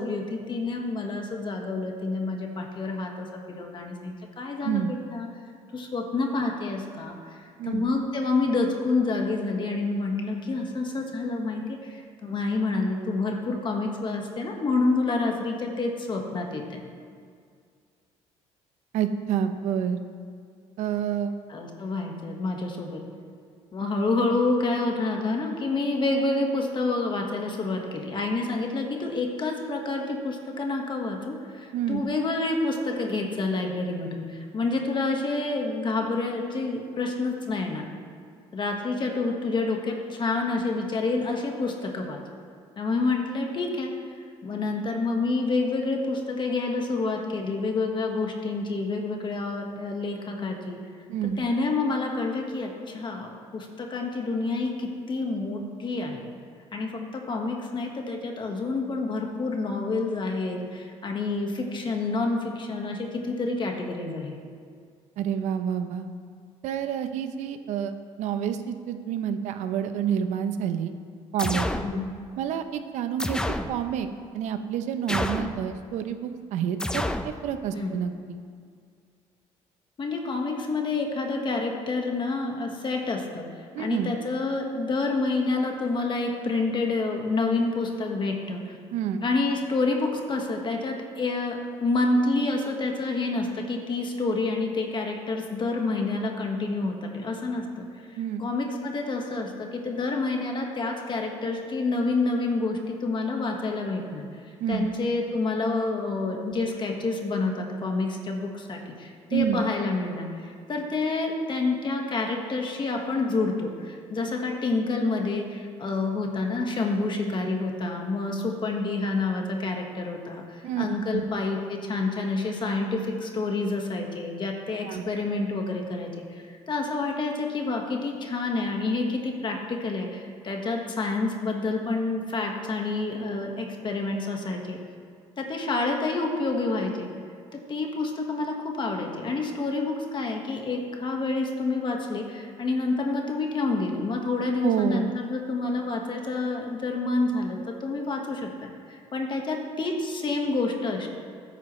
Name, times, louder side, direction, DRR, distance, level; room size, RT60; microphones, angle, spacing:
voice 1, 0.0-5.3 5.7-16.8 21.5-23.0 23.7-37.8 38.5-42.2 42.8-43.9 44.4-50.8 51.4-56.3 56.7-64.4 71.7-72.1 77.7-78.0 80.0-83.5 83.8-88.8 89.2-104.3 104.7-134.8 135.4-137.1 137.5-151.2, left 3 dB, 40° left, 2 dB, 1.6 m, -28 dB
voice 2, 18.9-20.0 20.8-21.3 31.7-32.0 51.1-51.4 65.2-66.1 66.6-70.9 71.3-71.7 72.4-73.4 73.7-74.1 74.3-78.4 83.7-84.1 88.9-89.2 98.2-98.4 104.6-104.9 109.3-109.6 120.6-120.9 121.1-121.2 124.8-125.0 144.6-145.1, right 9 dB, 85° right, 9 dB, 0.8 m, -28 dB
sound 1, 71.4-71.9 73.2-73.7 75.1-75.6 76.8-77.3, left 1 dB, 5° left, 0.6 m, -28 dB
15.5 x 9.4 x 3.3 m, 2.2 s
cardioid pair, 90°, 12 cm